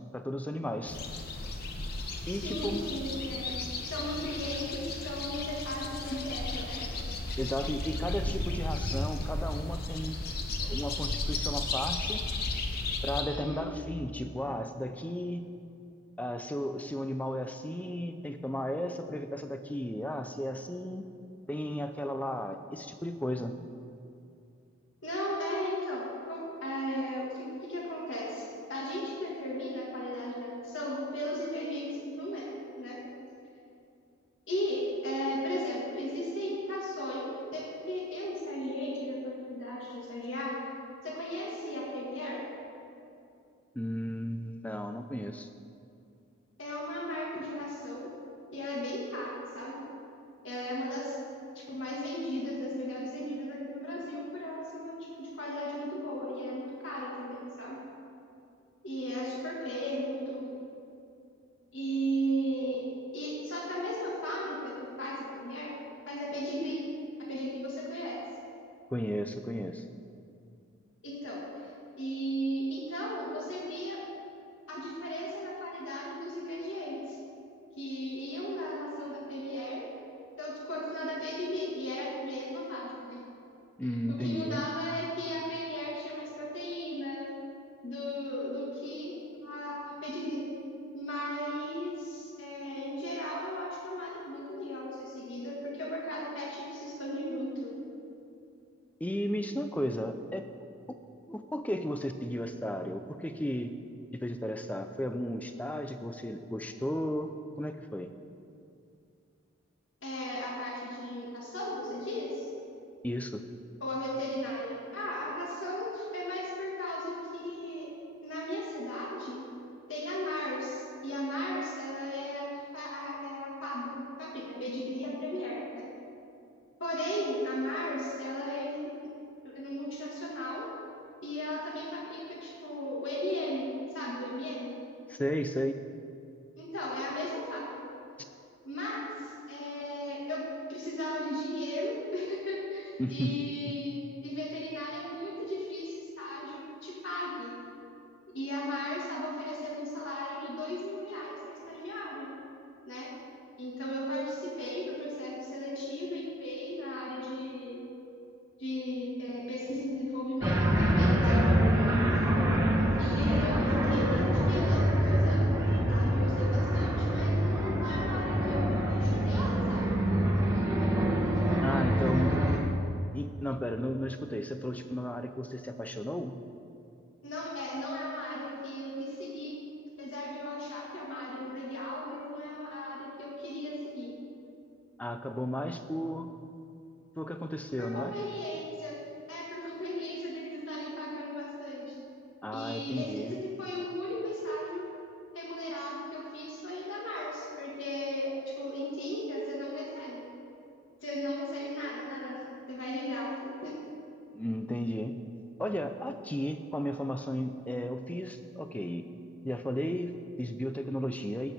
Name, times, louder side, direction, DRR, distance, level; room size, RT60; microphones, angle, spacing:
voice 1, 0.1-1.0 2.3-2.8 7.4-10.2 10.6-12.2 13.0-15.5 16.2-21.1 21.5-23.5 43.7-45.5 68.9-69.8 83.8-84.6 99.0-100.5 100.9-101.0 101.3-103.7 104.1-107.3 107.6-108.1 113.0-113.4 135.1-135.8 143.0-143.5 171.6-172.4 173.1-176.3 185.0-186.3 187.2-188.1 192.4-193.4 204.3-205.2 205.6-209.1 209.4-211.5, equal, 5° left, 7 dB, 0.4 m, -34 dB
sound 1, 0.9-13.2, left 2 dB, 50° left, 0.9 m, -34 dB
voice 2, 2.3-3.5 3.9-6.8 13.3-13.6 25.0-33.0 34.5-40.6 41.0-42.5 46.6-48.1 48.5-49.7 50.4-51.2 51.6-57.8 58.8-60.6 61.7-62.8 63.1-65.7 66.1-66.8 67.3-68.2 71.0-71.7 72.0-74.0 74.7-77.2 77.8-79.9 80.4-83.2 83.8-87.3 87.8-90.4 90.9-97.7 110.0-112.5 113.8-117.9 118.2-119.4 119.9-123.9 124.2-125.9 126.8-128.9 129.4-130.7 131.2-134.8 136.6-137.7 138.6-140.4 140.7-147.5 148.3-152.3 152.9-153.1 153.6-157.9 158.6-161.4 163.0-169.9 177.2-179.5 180.0-184.1 187.8-189.0 189.3-192.0 192.5-193.3 193.6-194.9 195.3-200.2 201.0-203.7, equal, 65° left, -4 dB, 2.0 m, -36 dB
sound 2, 160.4-172.6, equal, 15° right, 1.1 m, -26 dB
17.5 x 7.9 x 3.6 m, 2.5 s
head